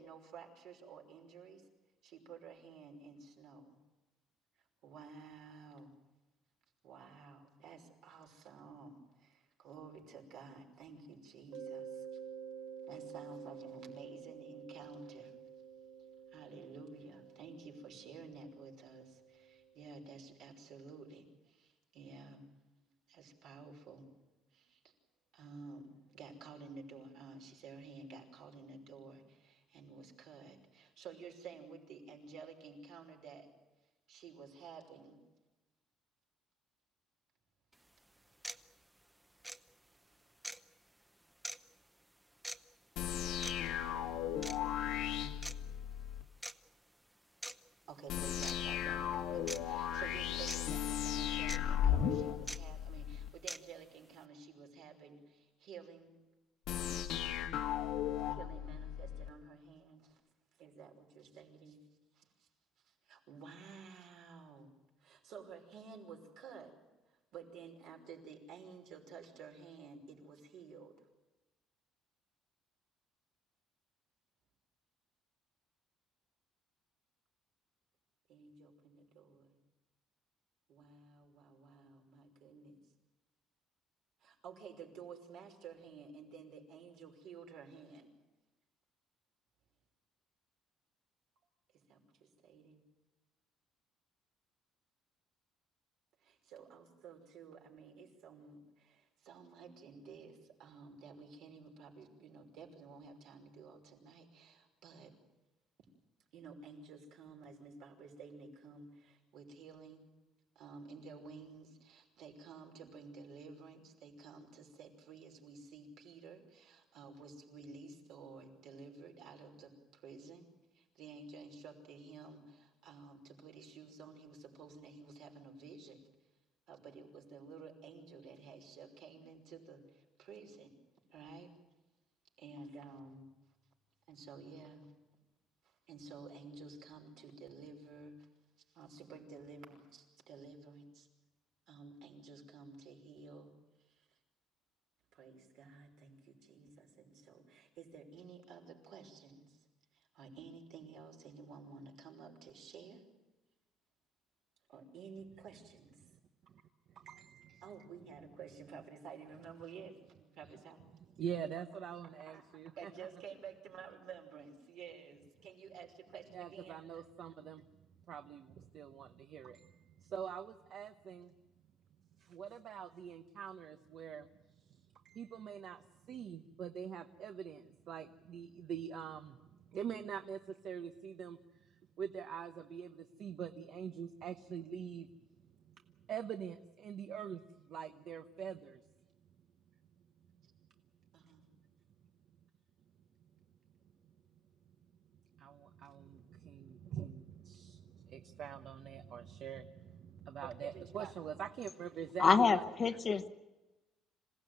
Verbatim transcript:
no fractures or injuries. She put her hand in snow. Wow. Wow. That's awesome. Glory to God. Thank you, Jesus. That sounds like an amazing encounter. Hallelujah. Thank you for sharing that with us. Yeah, that's absolutely. Yeah, that's powerful. Um, got caught in the door. Uh, she said her hand got caught in the door and was cut. So you're saying with the angelic encounter that she was having, okay, so you're saying that she was having, I mean, with the angelic encounter, she was having healing, healing manifested on her hand. Is that what you're stating? Wow. So her hand was cut, but then after the angel touched her hand, it was healed. The angel opened the door. Wow, wow, wow, my goodness. Okay, the door smashed her hand, and then the angel healed her hand. Is that what you're stating? So also too, I mean, it's so so much in this um, that we can't even probably, you know, definitely won't have time to do all tonight. But you know, angels come, as Miz Barbara is stating, they come with healing um, in their wings. They come to bring deliverance. They come to set free, as we see Peter uh, was released or delivered out of the prison. The angel instructed him um, to put his shoes on. He was supposing that he was having a vision, uh, but it was the little angel that had came into the prison, right? And um, and so yeah. And so angels come to deliver, uh, to bring deliverance, deliverance. Um, angels come to heal. Praise God. Thank you, Jesus. And so is there any other questions or anything else anyone want to come up to share? Or any questions? Oh, we had a question, Prophetess Heidi. Remember yet? Prophetess Heidi? Yeah, that's what I want to ask you. That just came back to my remembrance. Yes. Can you ask the question yeah, again? Yeah, because I know some of them probably still want to hear it. So I was asking, what about the encounters where people may not see, but they have evidence? Like the the um, they may not necessarily see them with their eyes or be able to see, but the angels actually leave evidence in the earth, like their feathers. I, I can, can expound on that or share about that. The question was, I can't remember exactly. I have pictures.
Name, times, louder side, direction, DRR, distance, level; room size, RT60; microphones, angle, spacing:
voice 1, 0.0-1.7 2.0-3.8 4.8-6.0 6.8-12.1 12.9-15.4 16.3-24.1 24.5-24.9 25.3-33.5 34.1-35.2 47.9-56.1 56.7-57.1 58.2-60.2 60.5-61.8 62.1-62.5 62.8-64.7 65.0-66.7 67.3-70.9 78.3-79.6 80.7-82.8 84.2-88.1 91.7-92.8 96.2-105.1 106.3-110.0 110.6-120.5 120.7-126.0 126.7-130.7 131.1-131.5 132.4-133.3 134.1-134.9 135.6-138.3 138.7-141.1 141.7-143.5 143.8-144.2 145.1-149.7 149.9-153.0 154.7-156.0 157.6-160.9 161.7-166.8 190.4-190.5 191.1-191.5 200.4-201.3, right 5 dB, 75° right, 3 dB, 5.6 m, -53 dB
Mallet percussion, 11.5-20.1, right 8 dB, 90° right, 1.8 m, -50 dB
sound 1, 37.7-37.8 38.4-38.6 39.4-39.6 40.4-40.6 41.4-41.6 42.4-42.6 43.4-43.5 44.4-44.6 45.4-45.5 46.4-46.5 47.4-47.6 48.4-48.5 49.5-49.6 50.5-50.6 51.5-51.6 52.5-52.6 53.5-53.6, right 1 dB, 5° right, 0.8 m, -42 dB
sound 2, 43.0-46.2 48.1-53.3 56.7-59.3, left 9 dB, 85° left, 1.7 m, -36 dB
voice 2, 157.0-157.7 161.2-162.9 166.3-167.6 168.1-171.3 172.2-174.3 175.0-175.8 176.1-179.4 179.7-181.4 182.0-185.1 185.6-185.8 186.1-188.8 195.4-202.7, right 8 dB, 50° right, 8 dB, 1.0 m, -44 dB
voice 3, 202.2-203.3, left 5 dB, 30° left, 9 dB, 1.0 m, -28 dB
26.5 x 17.5 x 9.4 m, 1.1 s
cardioid pair, 165°, 0 cm